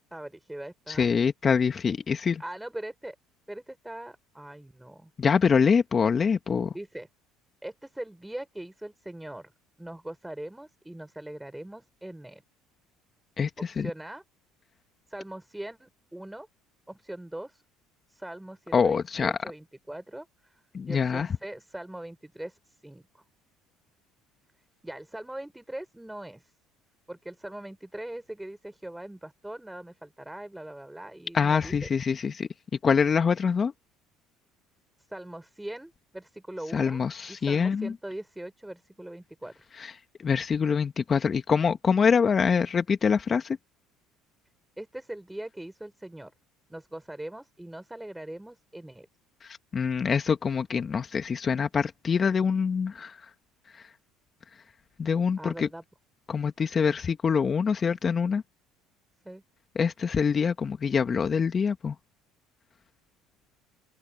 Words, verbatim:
Está brígida esta. Sí, está difícil. Ah, no, pero este, pero este está. Ay, no. Ya, pero lee, po, lee, po. Dice, este es el día que hizo el Señor. Nos gozaremos y nos alegraremos en él. Este es el... Opción A, Salmo cien, uno. Opción dos, Salmo Oh, ciento veintiocho, ya, veinticuatro. Y opción ya. C, Salmo veintitrés, cinco. Ya, el Salmo veintitrés no es. Porque el Salmo veintitrés es ese que dice Jehová es mi pastor, nada me faltará, y bla, bla, bla, bla. Y Ah, no sí, dice sí, eso. sí, sí, sí. ¿Y cuáles eran las otras dos? Salmo cien, versículo uno. Salmo Y Salmo cien, ciento dieciocho, versículo veinticuatro. versículo veinticuatro. ¿Y cómo, cómo era? Para- eh, repite la frase. Este es el día que hizo el Señor. Nos gozaremos y nos alegraremos en él. Mm, eso como que no sé si suena a partida de un, de un, Ah, porque ¿verdad, po? como dice versículo uno, ¿cierto? En una. Sí. Este es el día, como que ya habló del día, pues.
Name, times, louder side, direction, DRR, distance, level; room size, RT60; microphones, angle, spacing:
voice 1, 0.1-1.1 2.4-3.1 3.5-5.1 6.7-7.1 7.6-9.5 9.8-12.4 13.6-14.2 15.1-16.5 16.9-17.6 18.1-20.6 20.9-23.2 24.8-26.4 27.1-31.7 35.1-37.0 37.3-39.7 44.8-46.3 46.7-49.1 55.4-55.8 59.2-59.4, right 1 dB, 5° right, 5.1 m, -41 dB
voice 2, 0.9-2.4 5.2-6.7 13.4-13.9 18.7-19.3 20.7-21.3 31.3-32.5 32.8-33.7 36.7-37.9 39.8-39.9 40.2-43.6 49.4-53.1 55.0-55.7 56.3-58.4 59.7-61.9, left 6 dB, 35° left, 1.6 m, -25 dB
open air
hypercardioid pair, 75°, 0 cm